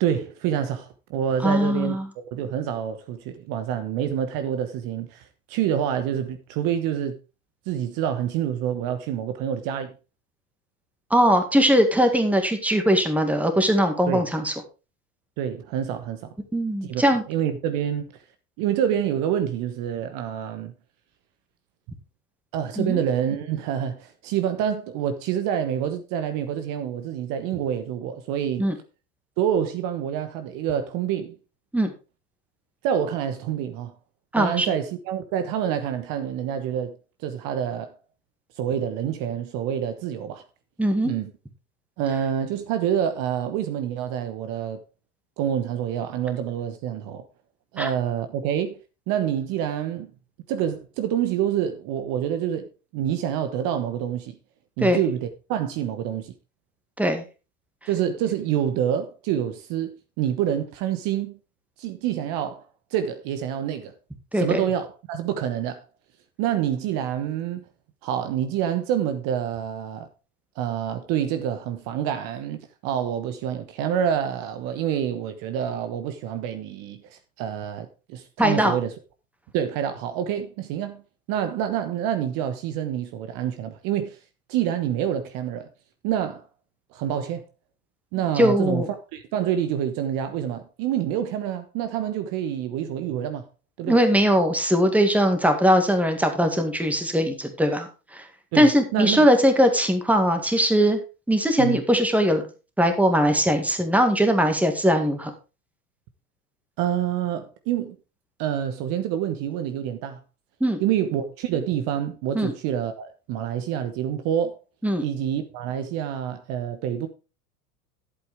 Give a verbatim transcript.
对，非常少。我在这边啊，我就很少出去，晚上没什么太多的事情。去的话，就是比除非就是自己知道很清楚，说我要去某个朋友的家里。哦，就是特定的去聚会什么的，而不是那种公共对场所。对，很少很少，嗯，基本上，这样因为这边因为这边有个问题就是，嗯。啊，这边的嗯哼，人，西方，但我其实在美国之在来美国之前，我自己在英国也住过，所以嗯所有西方国家它的一个通病，嗯，在我看来是通病啊。当啊，然，是，在西方，在他们来看呢，他人家觉得这是他的所谓的人权，所谓的自由吧。嗯哼，嗯，呃，就是他觉得，呃，为什么你要在我的公共场所也要安装这么多的摄像头？呃，OK，那你既然这个这个东西都是我我觉得就是你想要得到某个东西，你就对得放弃某个东西，对，就是这是有得就有失，你不能贪心，既既想要这个也想要那个，什么都对对，要，那是不可能的。那你既然好，你既然这么的呃对这个很反感啊、我不喜欢有 camera，我因为我觉得我不喜欢被你呃他拍到，们所谓的对拍到，好 OK，那行啊，那那那那你就要牺牲你所谓的安全了吧？因为既然你没有了 camera，那很抱歉。那这种犯就罪犯罪率就会增加，为什么？因为你没有 camera 啊，那他们就可以为所欲为了嘛，对不对？因为没有死无对证，找不到证人，找不到证据，是这个意思，对吧？但对，是你说那那的这个情况啊，其实你之前也嗯不是说有来过马来西亚一次，然后你觉得马来西亚治安如何？呃，因为呃，首先这个问题问的有点大，因嗯为我去的地方，我只嗯去了马来西亚的吉隆坡，嗯以及马来西亚呃北部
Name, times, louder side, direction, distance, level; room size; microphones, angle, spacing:
voice 1, 0.0-7.2 7.7-9.9 14.1-14.2 15.4-16.3 16.8-17.0 17.3-18.1 18.6-20.7 22.5-28.7 29.4-31.4 32.8-33.9 34.3-38.0 38.6-40.4 41.0-41.3 42.0-44.8 45.4-47.3 47.7-48.8 49.1-50.1 50.5-54.3 54.8-56.3 57.9-61.3 61.8-62.6 62.9-63.9 64.3-65.8 66.4-67.6 68.0-70.1 70.6-78.9 79.5-81.0 81.3-84.2 84.5-85.7 86.0-86.4 86.9-87.4 88.1-88.8 89.1-93.5 93.8-93.9 98.5-99.3 101.6-101.8 106.8-108.0 108.4-110.2 110.8-114.6 115.0-117.1, right 9 dB, 45° right, 1.2 m, -27 dB
voice 2, 1.4-2.1 11.1-14.5 16.5-17.2 22.8-23.0 28.6-28.8 31.7-31.9 34.3-34.7 40.8-41.1 47.8-47.9 54.8-55.0 57.0-57.2 64.3-64.6 78.4-78.8 88.4-88.9 93.9-98.2 98.6-101.0 101.3-102.4 102.8-105.3 110.6-110.8 112.3-112.5 114.8-115.0, equal, 5° right, 2.0 m, -20 dB
11.0 x 8.3 x 3.5 m
hypercardioid pair, 90°, 45 cm